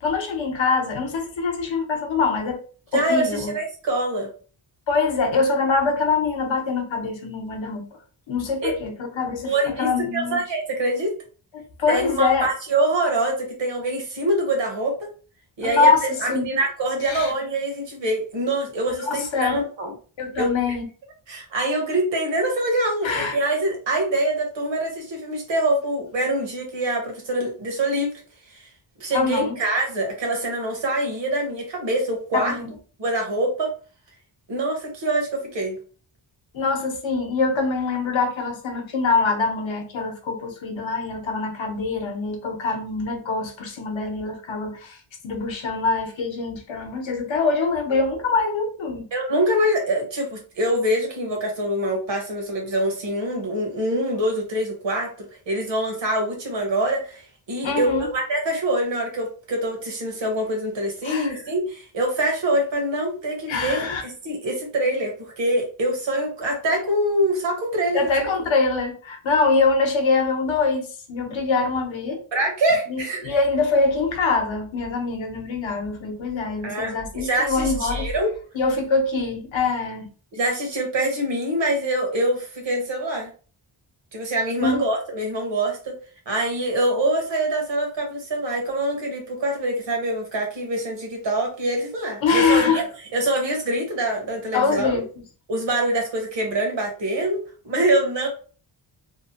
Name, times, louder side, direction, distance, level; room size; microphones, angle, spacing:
voice 1, 0.0-2.6 2.9-3.5 4.9-8.0 8.3-9.5 9.8-10.4 11.5-12.5 15.6-16.4 17.0-17.3 19.0-19.6 20.2-20.8 23.0-23.4 29.1-29.5 32.3-32.7 36.5-45.0 45.2-49.0 57.6-58.1 61.0-61.4 63.5-64.0 67.9-72.2 72.9-78.1 78.5-80.1 84.6-84.9 92.2-92.8 94.5-95.0, left 4 dB, 65° left, 0.7 m, -24 dB
voice 2, 2.9-4.3 8.6-8.7 9.4-11.1 11.9-15.1 15.6-19.9 20.4-20.5 21.3-28.1 28.5-28.7 29.0-32.6 33.0-33.7 34.5-35.8 49.1-57.2 57.5-68.3 72.3-73.3 76.6-78.3 80.3-83.3 84.1-85.9 86.3-92.8 93.1-95.0 95.5-97.4 97.6-98.3, right 1 dB, 60° right, 1.0 m, -24 dB
2.8 x 2.1 x 2.8 m
wide cardioid pair, 175°, 49 cm